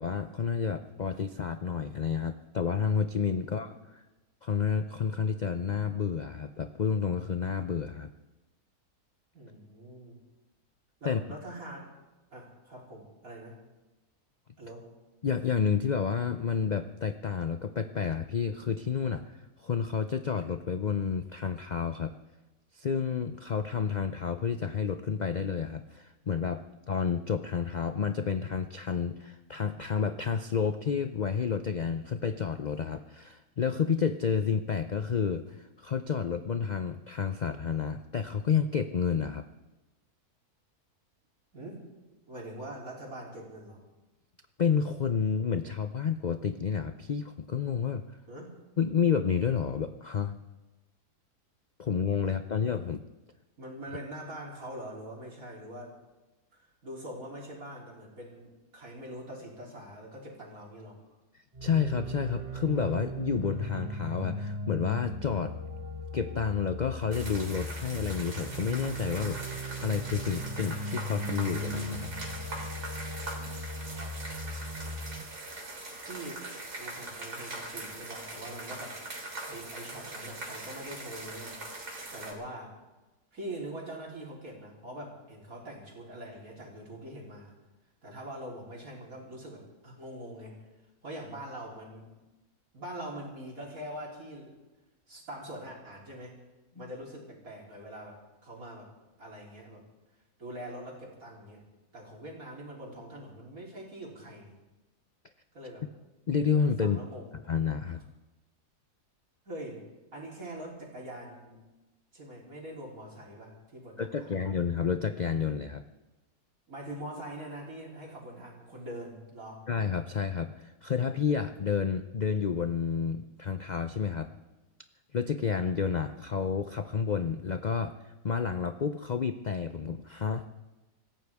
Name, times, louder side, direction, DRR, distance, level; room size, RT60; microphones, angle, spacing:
voice 1, 0.0-3.7 4.4-8.1 11.0-11.2 15.2-22.1 22.7-26.6 26.9-39.4 44.6-48.0 48.8-50.4 51.8-53.0 61.6-65.5 66.1-69.4 69.8-72.1 96.8-96.9 106.3-107.0 107.5-108.0 114.0-115.8 119.7-124.3 125.1-130.4, left 6 dB, 75° left, 9 dB, 0.4 m, -30 dB
voice 2, 3.4-3.7 9.3-10.2 11.0-11.9 12.3-13.6 14.6-14.9 41.5-41.8 42.3-43.8 48.3-48.5 52.2-52.4 53.6-56.0 56.5-61.0 73.3-73.5 73.9-74.1 76.1-76.4 76.8-79.0 79.5-81.6 82.1-82.8 83.3-87.6 88.0-90.6 91.0-92.1 92.7-94.5 95.1-96.4 96.8-98.9 99.2-99.8 100.4-101.7 101.9-104.6 105.5-105.9 106.8-107.4 109.4-111.6 112.1-114.5 116.7-119.7, right 1 dB, 60° right, -3 dB, 4.2 m, -43 dB
sound 1, 61.5-75.2, equal, 20° right, 1.2 m, -38 dB
sound 2, 67.1-82.3, right 2 dB, 85° right, 3.7 m, -41 dB
25.5 x 14.5 x 3.6 m, 1.1 s
omnidirectional pair, 1.6 m